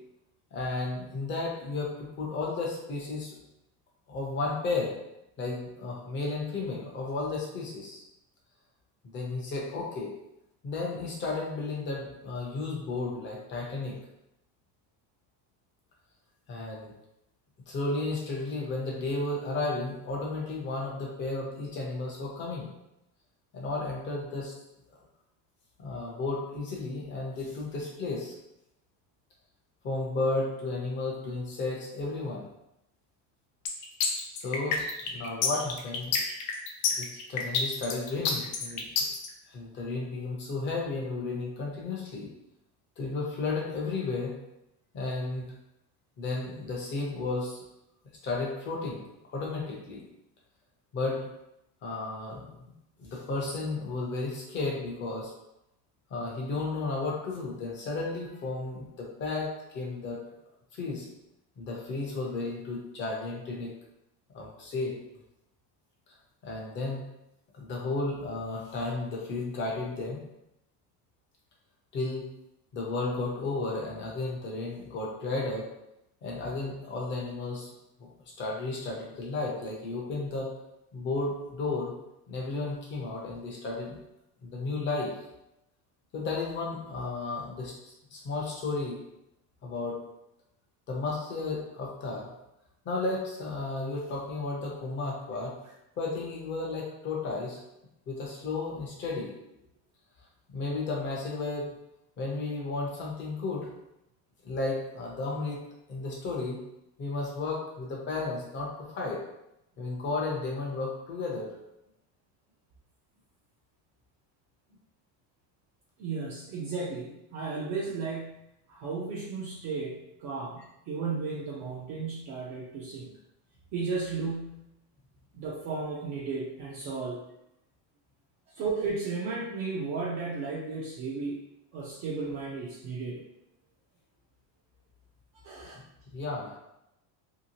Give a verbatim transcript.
and in that you have to put all the species of one pair, like uh, male and female of all the species. Then he said, okay. Then he started building that uh, used board like Titanic, and slowly and steadily, when the day was arriving, automatically one of the pair of each animals were coming, and all entered this uh, boat easily, and they took this place from bird to animal to insects, everyone. So now what happened? It suddenly started raining, and and the rain became so heavy and was raining continuously. So it was flooded everywhere, and then the ship was started floating automatically. But uh, the person was very scared because uh, he don't know now what to do. Then suddenly from the back came the fish. The fish was very into gigantic um, shape, and then the whole uh, time the fish guided them till the world got over, and again the rain got dried up, and again all the animals start restarted the life. Like he opened the boat door and everyone came out and they started the new life. So that is one uh, this small story about the Matsya Avatar. Now let's uh, you're talking about the Kuma Avatar. So I think it was like tortoise with a slow and steady. Maybe the message where when we want something good, like uh, the Amrit in the story, we must work with the balance, not to fight. I mean, God and demon work together. Yes, exactly. I always liked how Vishnu stayed calm even when the mountain started to sink. He just looked the form needed and solved. So it's remind me what that life gets heavy, a stable mind is needed. Yeah,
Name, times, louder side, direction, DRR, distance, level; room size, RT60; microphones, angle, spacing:
voice 1, 0.5-3.3 4.1-4.9 5.4-8.0 9.1-10.1 10.6-14.0 16.5-16.9 17.7-22.7 23.5-24.5 25.8-28.3 29.8-32.5 34.3-34.8 35.1-36.1 37.0-39.1 39.5-42.3 43.0-44.4 44.9-45.4 46.2-47.6 48.2-50.0 50.9-51.2 51.8-52.7 53.0-55.3 56.1-60.2 60.7-61.1 61.6-63.7 64.3-64.9 66.4-67.1 67.5-70.2 71.9-72.3 72.7-75.7 76.2-77.7 78.0-78.1 78.4-80.5 80.9-81.9 82.3-84.0 84.4-85.1 86.1-89.0 89.6-90.0 90.9-92.3 92.8-95.6 96.0-97.6 98.1-99.3 100.5-101.7 102.2-103.7 104.4-105.6 105.9-106.6 107.0-109.2 109.8-111.5 136.1-136.5, left 3 dB, 25° left, -2 dB, 0.6 m, -33 dB
sound 1, 33.7-39.3, left 5 dB, 75° left, 0.7 m, -28 dB
voice 2, 116.0-123.1 123.7-124.6 125.3-127.2 128.5-131.4 131.7-133.2 135.4-135.8, right 4 dB, 40° right, -4 dB, 0.4 m, -34 dB
2.9 x 2.8 x 2.8 m, 0.85 s
cardioid pair, 175°, 43 cm